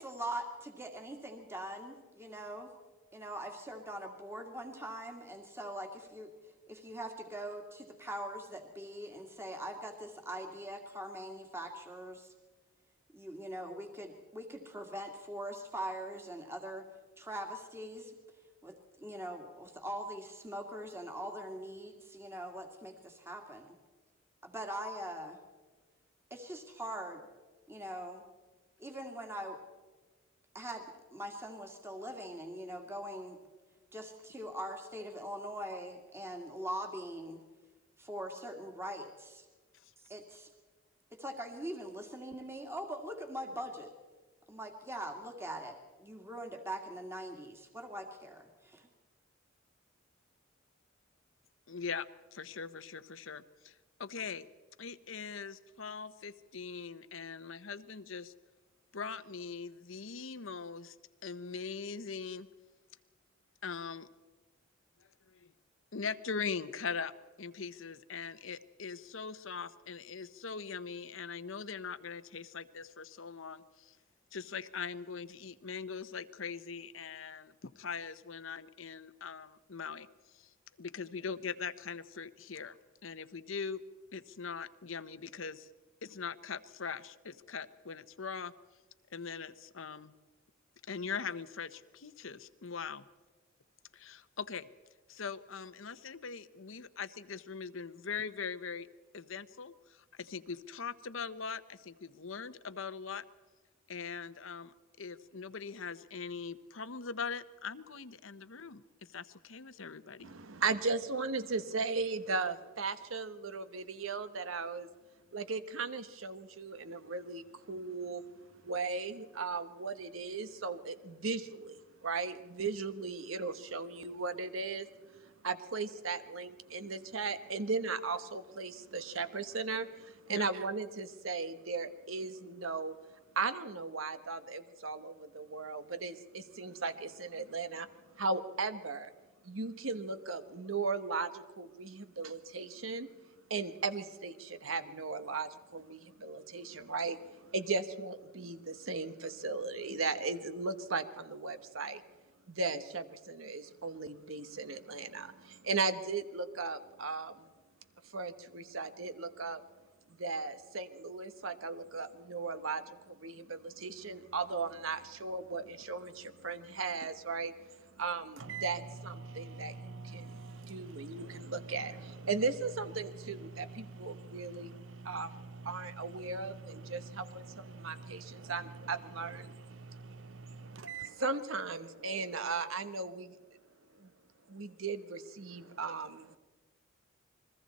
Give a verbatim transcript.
a lot to get anything done, you know. You know, I've served on a board one time, and so like if you if you have to go to the powers that be and say, I've got this idea, car manufacturers, you you know, we could we could prevent forest fires and other travesties with, you know, with all these smokers and all their needs, you know, let's make this happen. But I, uh, it's just hard, you know, even when I had, my son was still living and, you know, going just to our state of Illinois and lobbying for certain rights. It's, it's like, are you even listening to me? Oh, but look at my budget. I'm like, yeah, look at it. You ruined it back in the nineties. What do I care? Yeah, for sure, for sure, for sure. Okay, it is twelve fifteen, and my husband just brought me the most amazing um, nectarine cut up in pieces, and it is so soft and it is so yummy, and I know they're not going to taste like this for so long, just like I'm going to eat mangoes like crazy and papayas when I'm in um, Maui, because we don't get that kind of fruit here. And if we do, it's not yummy because it's not cut fresh. It's cut when it's raw, and then it's, um, and you're having fresh peaches. Wow. Okay, so um, unless anybody, we've, I think this room has been very, very, very eventful. I think we've talked about a lot. I think we've learned about a lot. And um, if nobody has any problems about it, I'm going to end the room, if that's okay with everybody. I just wanted to say the fascia little video that I was, like, it kind of shows you in a really cool way uh, what it is. So it, visually, right? Visually, it'll show you what it is. I placed that link in the chat, and then I also placed the Shepherd Center. And I wanted to say there is no, I don't know why I thought that it was all over the world, but it's, it seems like it's in Atlanta. However, you can look up neurological rehabilitation, and every state should have neurological rehabilitation, right? It just won't be the same facility. That it looks like from the website that Shepherd Center is only based in Atlanta. And I did look up, um, for Teresa, I did look up that Saint Louis, like I look up neurological rehabilitation, although I'm not sure what insurance your friend has, right? Um, that's something that you can do and you can look at. And this is something too that people really um, aren't aware of, and just helping some of my patients I've, I've learned sometimes, and uh, I know we we did receive um,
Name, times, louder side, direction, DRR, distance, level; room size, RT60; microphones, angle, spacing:
voice 1, 0.0-2.7 3.1-12.3 13.1-16.9 17.2-18.2 18.6-23.8 24.4-25.4 26.3-27.3 27.7-28.2 28.8-29.6 30.5-33.4 33.9-37.4 38.0-39.5 40.0-40.5 41.1-43.9 44.5-48.9, right 1 dB, 15° right, 3 dB, 2.0 m, -42 dB
voice 2, 51.7-53.7 54.0-54.5 54.8-58.3 58.9-61.0 61.2-62.5 63.6-64.1 65.3-65.5 65.9-67.1 67.4-74.0 74.3-80.5 80.8-82.8 83.0-83.8 84.1-85.7 86.0-88.5 89.1-90.1 90.9-93.1 93.9-94.7 95.1-98.9 99.1-103.2 103.9-110.3 130.3-130.5, left 5 dB, 75° left, 14 dB, 0.9 m, -41 dB
voice 3, 110.2-114.9 115.3-118.2 118.6-124.9 125.4-132.9 133.4-137.9 138.2-139.1 139.4-143.1 143.5-152.0 152.5-157.5 158.1-159.6 160.2-167.5 168.0-183.4 184.0-184.1 184.5-186.4, right 4 dB, 90° right, 12 dB, 1.1 m, -37 dB
sound 1, 168.0-168.1 168.4-181.2, right 4 dB, 65° right, 0.7 m, -47 dB
29.5 x 21.5 x 4.2 m, 1.3 s
head